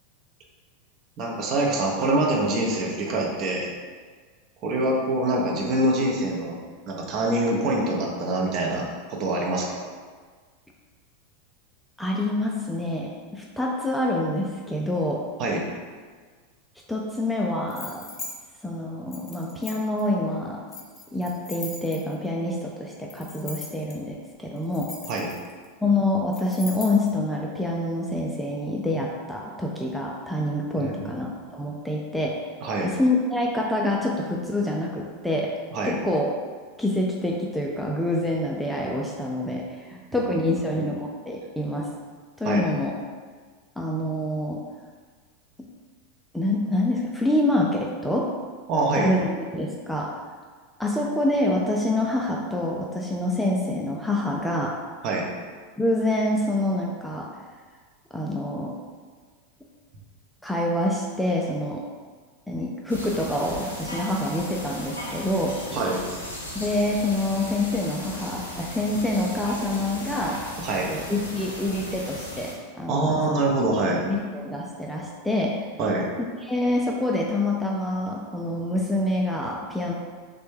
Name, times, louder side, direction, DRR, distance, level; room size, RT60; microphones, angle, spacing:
voice 1, 1.2-3.7 4.6-6.6 6.9-9.8 15.4-15.6 25.1-25.3 30.8-31.3 32.6-32.9 35.7-36.0 40.1-40.5 40.7-40.9 42.4-42.6 48.7-49.1 55.0-55.4 65.7-66.0 70.6-70.9 72.9-74.0 75.8-76.1, right 2 dB, 40° right, -1 dB, 0.6 m, -25 dB
voice 2, 12.0-15.2 16.9-18.1 18.6-20.6 21.1-24.9 25.8-32.5 32.8-35.6 35.8-36.3 36.8-41.9 42.4-42.9 43.8-44.6 46.3-48.3 48.9-50.1 50.8-54.8 55.8-57.4 58.1-58.7 60.4-61.9 62.5-65.6 66.6-70.5 70.9-73.2 73.9-75.6 76.4-79.9, left 1 dB, 5° left, -2 dB, 0.3 m, -26 dB
sound 1, 17.7-18.3 19.1-20.0 20.7-22.3 23.1-23.9 24.6-25.6 26.3-27.1, left 4 dB, 35° left, 0.7 m, -39 dB
sound 2, 62.9-72.5, left 1 dB, 85° left, 0.6 m, -37 dB
3.3 x 2.1 x 3.1 m, 1.5 s
figure-of-eight pair, 85°, 0 cm